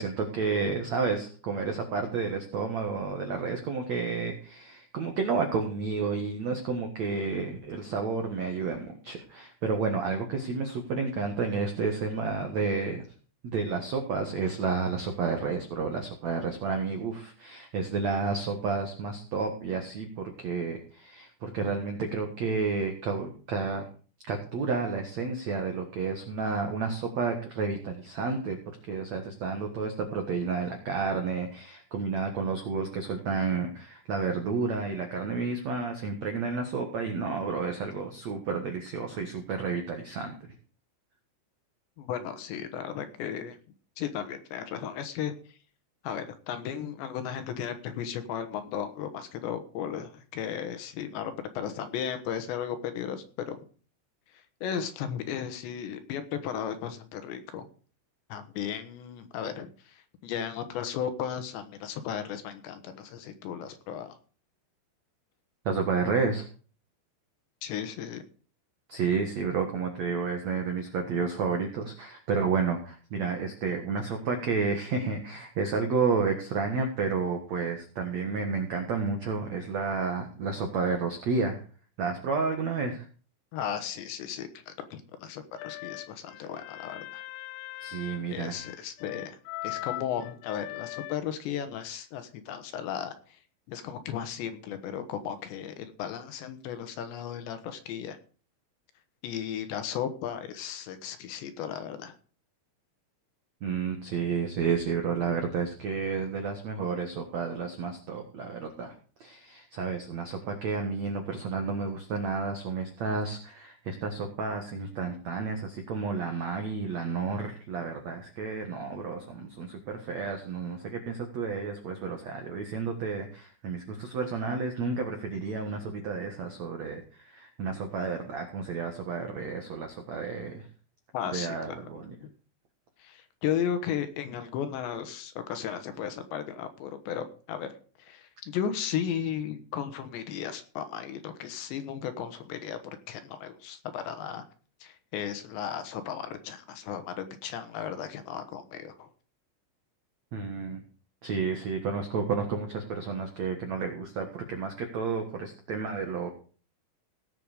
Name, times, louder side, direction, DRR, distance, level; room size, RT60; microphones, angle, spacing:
voice 1, 0.0-13.0 13.4-23.8 24.3-28.6 28.8-40.3 65.6-66.5 68.9-81.6 82.0-83.1 87.8-88.6 103.6-108.9 109.2-130.7 131.3-132.1 150.3-150.8 151.2-156.3, right 4 dB, 90° right, 4 dB, 1.5 m, -31 dB
voice 2, 42.0-43.6 44.0-45.4 46.0-53.6 54.6-57.7 58.3-64.1 67.6-68.2 83.5-87.2 88.0-93.4 93.7-98.2 99.2-102.1 131.1-132.3 133.0-137.7 138.0-144.4 144.8-149.1, left 8 dB, 70° left, 9 dB, 3.2 m, -35 dB
sound 1, 85.6-91.2, left 19 dB, 85° left, 3.3 m, -40 dB
18.0 x 7.9 x 5.0 m, 0.40 s
omnidirectional pair, 5.7 m